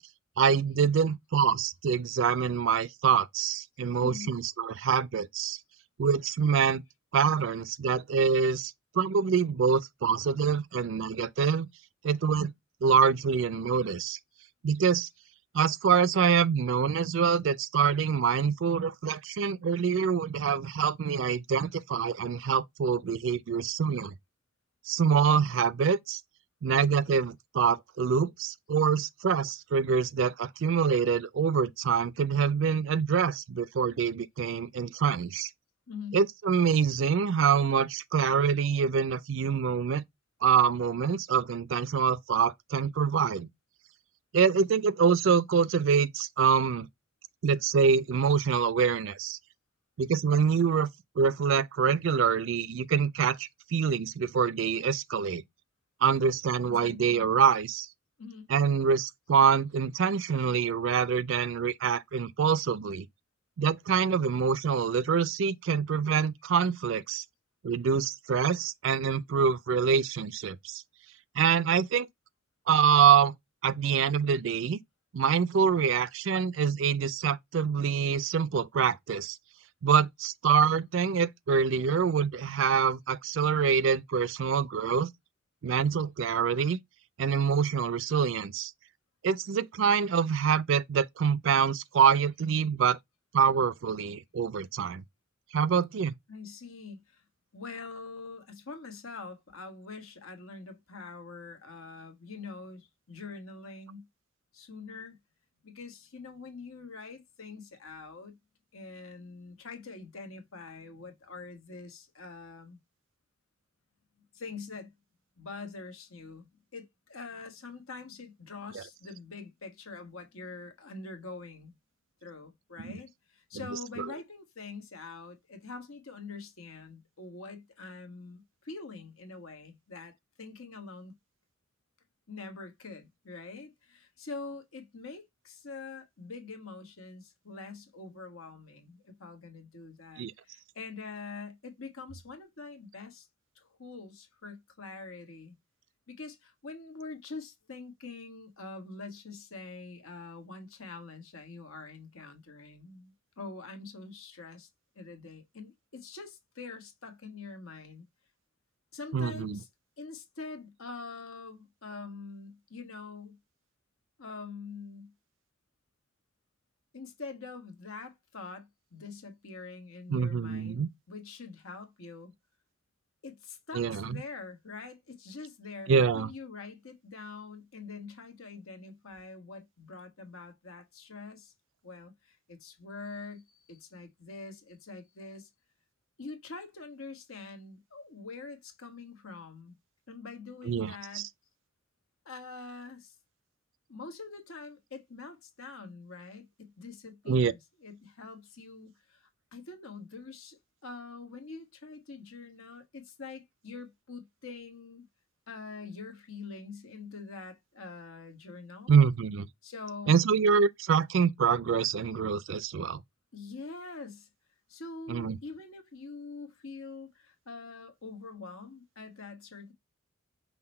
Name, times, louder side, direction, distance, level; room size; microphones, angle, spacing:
voice 1, 0.4-5.6 6.0-6.8 7.1-11.7 12.0-12.5 12.8-14.2 14.6-15.1 15.5-24.1 24.9-26.2 26.6-35.5 36.1-40.0 40.4-43.5 44.3-46.9 47.4-49.4 50.0-50.9 51.2-55.4 56.0-57.9 58.5-63.1 63.6-67.2 67.6-70.8 71.4-72.1 72.7-73.4 73.6-74.8 75.1-79.4 79.8-85.1 85.6-86.8 87.2-88.7 89.2-93.0 93.3-95.0 95.5-96.1 118.7-118.8 122.8-123.0 140.2-140.3 159.1-159.6 170.1-170.9 173.7-174.2 175.9-176.3 190.6-191.2 197.3-197.5 208.9-209.5 210.1-213.0 215.1-215.4, right 6 dB, 65° right, 0.4 m, -25 dB
voice 2, 4.0-4.3 35.9-36.2 56.7-57.3 58.2-58.5 96.3-97.2 97.5-104.0 104.5-105.2 105.6-108.4 108.7-112.8 114.3-114.9 115.4-121.7 122.2-131.1 132.3-143.3 143.5-145.5 146.1-154.7 154.9-158.0 158.9-159.7 160.0-163.4 164.2-165.1 166.9-172.3 173.2-181.5 181.8-185.5 186.2-189.7 190.1-191.3 192.2-193.1 193.9-205.1 205.5-208.9 209.6-210.2 213.3-214.3 214.7-219.7, left 4 dB, 80° left, 1.3 m, -44 dB
5.7 x 2.1 x 4.2 m
head